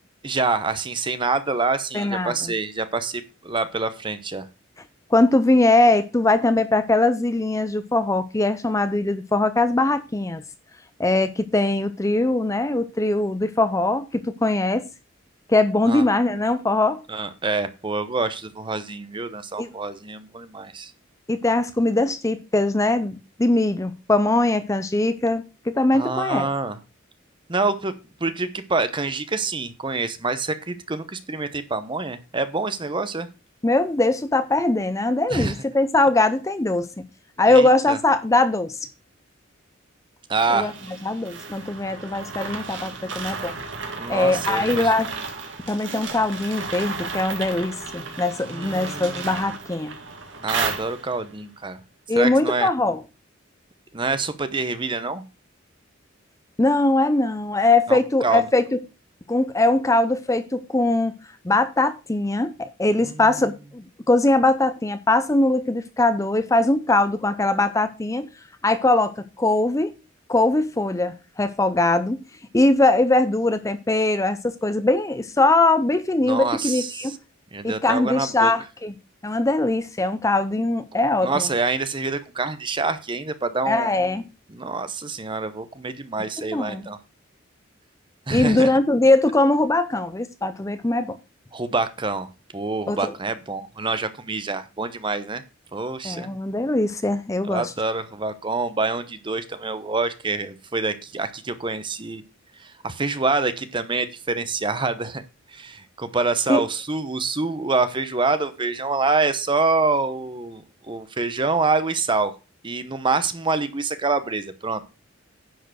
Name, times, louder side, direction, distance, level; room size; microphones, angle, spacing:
voice 1, 0.2-4.4 15.9-16.0 17.1-20.9 25.9-26.8 27.5-27.9 28.2-33.3 35.3-35.5 37.5-38.0 40.3-40.7 44.0-44.9 48.4-49.4 50.4-51.8 52.1-52.7 53.9-55.2 57.9-58.4 63.0-63.2 76.2-77.2 77.5-78.5 81.2-84.0 84.5-87.0 88.3-88.7 91.5-92.3 92.5-95.4 95.7-96.3 97.5-102.2 102.6-105.2 105.5-112.3 112.6-114.8, right 3 dB, 25° right, 0.8 m, -26 dB
voice 2, 1.9-2.3 5.1-10.4 11.0-14.8 15.5-17.0 19.6-19.7 21.3-26.5 33.6-36.9 37.4-38.8 40.5-40.7 41.0-43.6 44.1-45.1 45.7-50.0 52.1-53.0 56.6-58.8 59.3-61.2 61.4-68.3 68.6-69.1 69.4-70.0 70.3-72.2 72.5-77.2 77.6-78.9 79.2-81.5 83.6-84.3 86.4-86.9 88.3-91.2 92.9-93.1 96.0-97.7 106.5-106.6, left 2 dB, 15° left, 0.5 m, -21 dB
sound 1, 40.3-51.3, right 4 dB, 65° right, 2.0 m, -33 dB
10.0 x 4.6 x 6.3 m
head